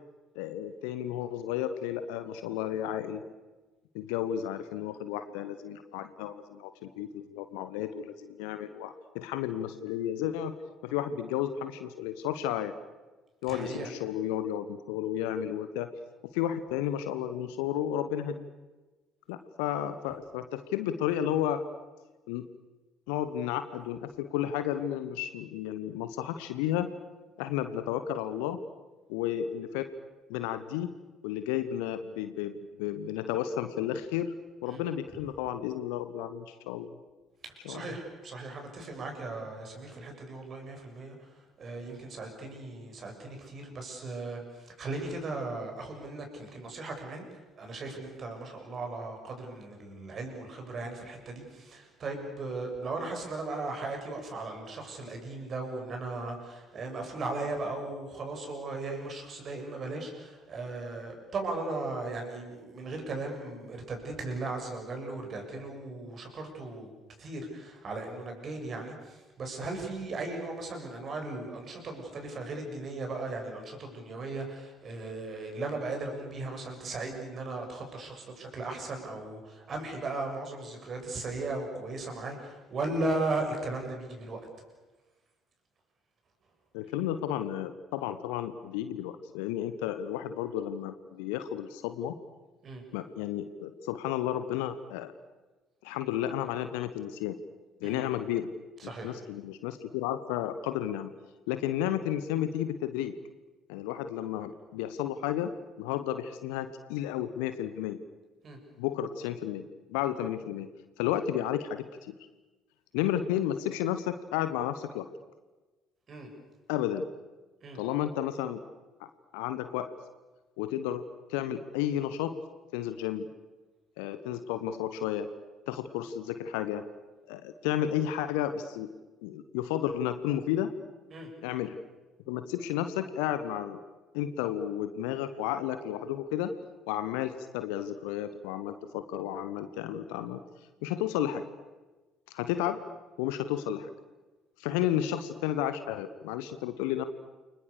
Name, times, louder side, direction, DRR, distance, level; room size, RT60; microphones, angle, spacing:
voice 1, 0.3-3.2 3.9-6.7 7.0-10.5 10.8-12.7 13.4-15.9 16.3-18.5 19.3-21.6 22.3-22.4 23.1-26.9 27.4-28.6 29.1-29.9 30.3-30.9 31.2-34.3 34.6-36.9 37.6-37.8 86.7-92.1 92.9-95.1 95.8-97.4 97.8-98.5 98.8-101.1 101.5-103.1 103.7-105.5 105.8-108.0 108.8-109.6 109.9-110.7 111.0-112.1 112.9-115.1 116.7-117.1 117.8-118.6 119.0-119.1 119.3-119.9 120.6-121.0 121.3-122.3 122.7-123.3 124.0-125.3 125.7-126.8 127.3-128.9 129.2-130.7 131.4-131.8 132.3-133.8 134.1-136.5 136.9-140.4 140.8-141.4 142.3-142.8 143.2-143.9 144.6-147.0, left 11 dB, 70° left, 11 dB, 1.2 m, -32 dB
voice 2, 13.5-13.9 34.7-34.8 37.4-47.2 47.6-66.9 67.2-84.5 92.6-92.8 97.8-98.0 98.8-99.1 108.4-108.6 116.1-116.3 117.6-117.8 131.1-131.3 144.7-144.8, right 2 dB, 40° right, 3 dB, 7.4 m, -37 dB
29.5 x 23.5 x 6.8 m, 1.2 s
figure-of-eight pair, 50°, 0 cm